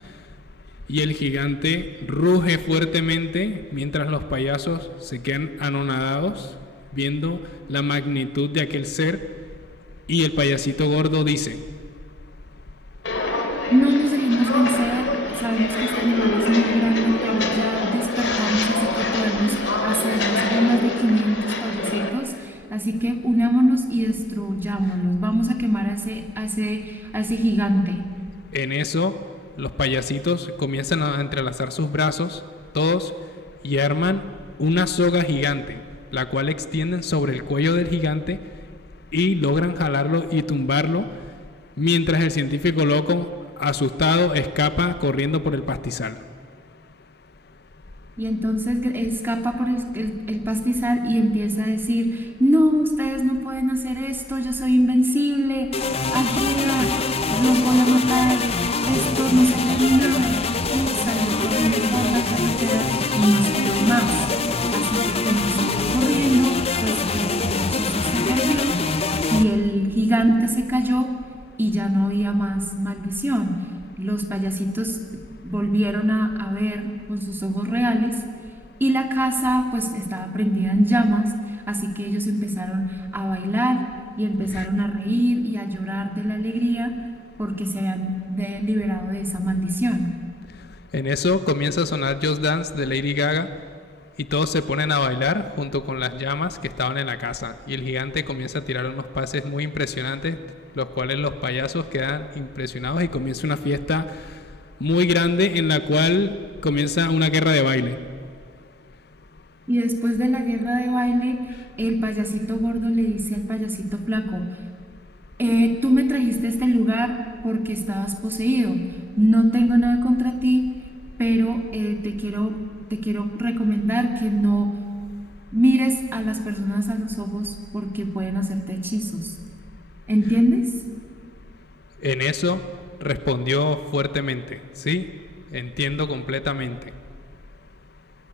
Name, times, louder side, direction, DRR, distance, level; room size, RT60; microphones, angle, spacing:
voice 1, 0.9-4.8 5.1-6.5 6.9-7.4 7.7-9.2 10.1-11.6 28.5-29.1 29.6-32.4 32.7-33.1 33.6-34.2 34.6-35.8 36.1-38.4 39.1-41.0 41.8-43.3 43.6-46.2 84.5-84.7 90.9-93.5 94.3-96.5 96.8-100.4 100.8-104.0 104.8-106.3 106.6-107.9 132.0-132.6 133.0-134.4 134.9-135.0 135.5-136.8, left 3 dB, 60° left, 13 dB, 0.9 m, -23 dB
Walk footsteps, 13.0-22.1, left 2 dB, 75° left, 3.5 m, -25 dB
voice 2, 13.7-28.0 48.2-55.7 56.1-56.9 57.3-58.4 58.8-60.4 60.7-62.9 63.1-64.2 64.7-68.7 69.3-71.1 71.6-73.5 74.0-75.0 75.4-78.1 78.8-81.3 81.7-82.8 83.1-83.8 84.2-86.9 87.4-90.1 109.7-111.4 111.8-114.4 115.4-117.1 117.4-118.8 119.2-120.6 121.2-122.6 122.9-124.7 125.5-129.3 130.1-130.6, equal, 10° right, 5 dB, 2.6 m, -22 dB
sound 1, 55.7-69.4, left 3 dB, 35° left, 1.0 m, -24 dB
27.5 x 21.5 x 9.9 m, 2.1 s
head